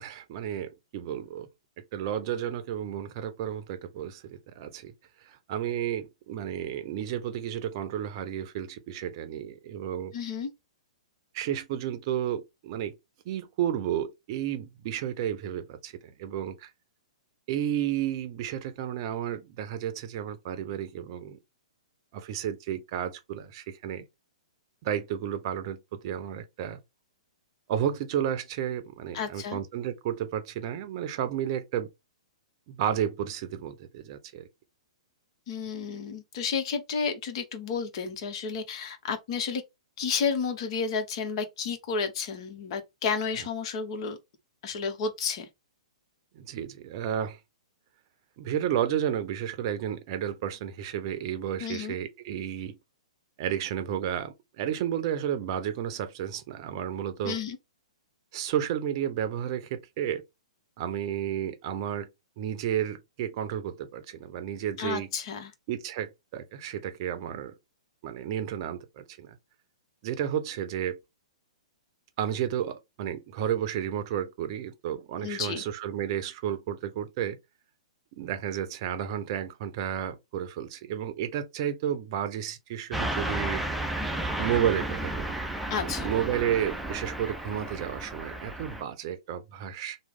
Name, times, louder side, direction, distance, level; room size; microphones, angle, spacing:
voice 1, 0.0-1.5 1.9-4.9 5.2-10.1 11.3-12.9 13.3-16.7 17.5-21.4 22.1-24.0 24.8-26.8 27.7-31.9 32.7-34.5 43.4-43.5 46.3-47.4 48.4-52.8 53.4-57.4 58.3-60.2 60.8-62.1 62.4-65.1 65.7-67.5 68.0-69.4 70.0-71.0 72.2-77.4 78.1-83.6 84.4-85.4 86.1-90.0, right 10 dB, 45° right, 0.6 m, -32 dB
voice 2, 10.1-10.5 29.1-29.6 35.5-39.6 40.0-44.2 44.6-45.5 51.6-51.9 57.2-57.6 64.8-65.5 75.2-75.6 85.7-86.1, left 5 dB, 50° left, 0.8 m, -31 dB
Car passing by / Truck, 82.9-88.8, right 1 dB, ahead, 0.4 m, -33 dB
3.1 x 2.0 x 3.5 m
figure-of-eight pair, 120°, 4 cm